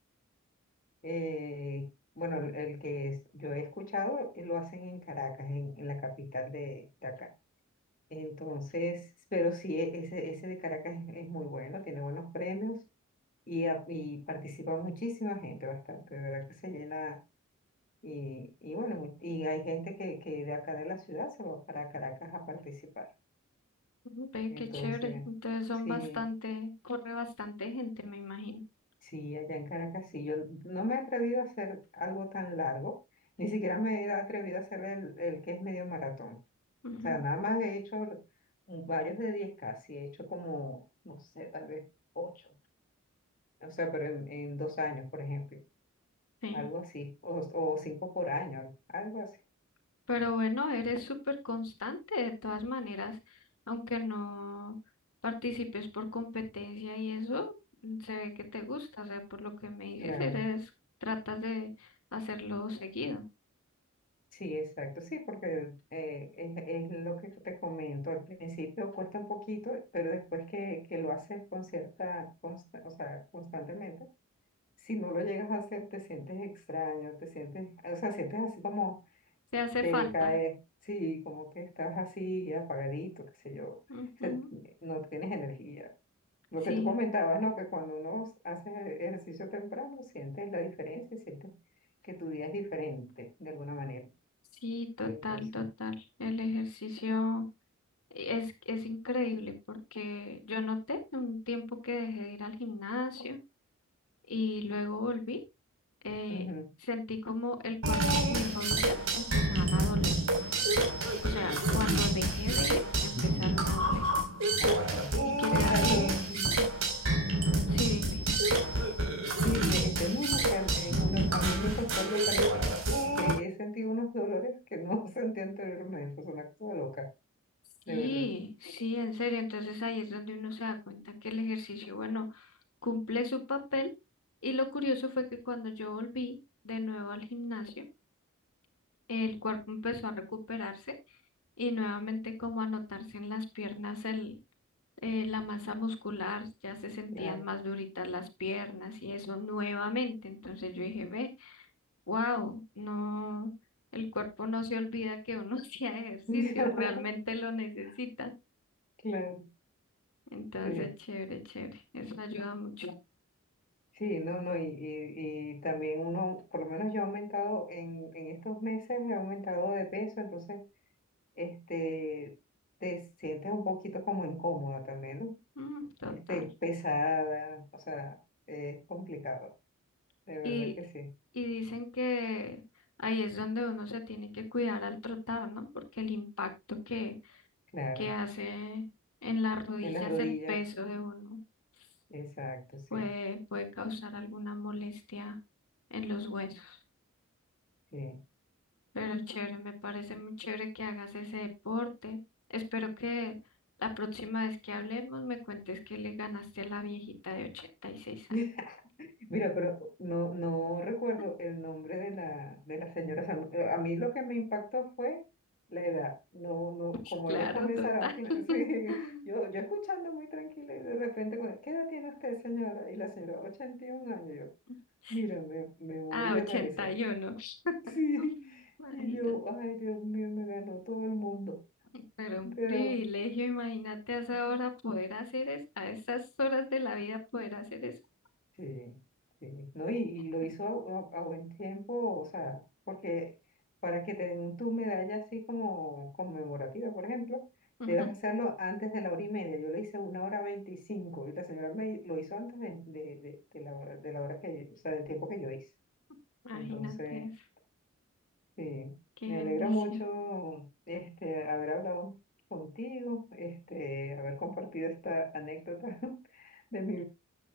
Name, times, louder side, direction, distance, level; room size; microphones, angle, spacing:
voice 1, 1.0-1.9 2.2-7.3 8.1-12.8 13.5-17.2 18.0-23.1 24.5-25.3 25.9-26.3 29.0-33.0 33.4-36.4 37.0-38.2 38.7-40.8 41.0-41.9 42.2-42.3 43.6-45.6 46.5-49.3 60.0-60.4 64.3-74.1 74.8-79.0 79.8-80.6 80.8-83.8 84.2-85.9 86.5-91.5 92.1-94.1 95.0-95.4 106.3-106.6 111.4-111.9 114.6-115.2 115.5-116.7 119.0-127.1 127.9-128.2 147.1-147.4 156.3-157.1 159.0-159.5 160.6-160.9 163.9-170.6 171.4-172.3 172.8-175.4 176.1-178.2 178.5-179.5 180.3-181.1 187.7-188.1 189.8-190.6 192.1-193.1 197.9-198.2 208.3-215.2 215.7-219.0 219.3-224.5 225.1-226.9 228.0-228.6 228.9-231.6 232.4-233.1 238.6-239.0 239.4-243.3 243.8-247.5 247.9-255.6 256.5-257.3 258.6-259.0 259.3-262.1 262.5-267.0, left 1 dB, 40° left, 2.2 m, -36 dB
voice 2, 24.1-28.6 36.8-37.2 46.4-46.6 50.1-53.2 53.7-54.8 55.2-57.5 57.8-60.6 61.0-63.2 79.5-80.3 83.9-84.5 86.7-86.9 94.6-97.4 98.1-103.4 104.3-105.4 106.0-106.5 106.9-110.2 111.2-114.1 115.4-116.0 117.7-118.3 127.9-132.5 132.8-133.9 134.4-136.4 136.6-137.8 139.1-141.0 141.6-144.4 145.0-151.7 152.1-153.5 153.9-158.3 160.3-163.0 175.6-176.4 180.4-180.7 181.3-182.6 183.0-187.4 188.0-188.9 189.2-191.4 192.9-195.4 195.9-196.8 198.9-202.2 202.5-203.3 203.8-208.3 217.1-218.1 218.5-218.6 218.9-219.2 224.7-224.8 225.0-225.2 226.1-228.4 228.8-229.3 231.9-237.9 247.8-248.1 256.4-257.3 259.2-260.0, left 3 dB, 80° left, 2.2 m, -35 dB
sound 1, 107.8-123.3, right 1 dB, 65° right, 4.2 m, -29 dB
14.0 x 8.9 x 2.3 m
head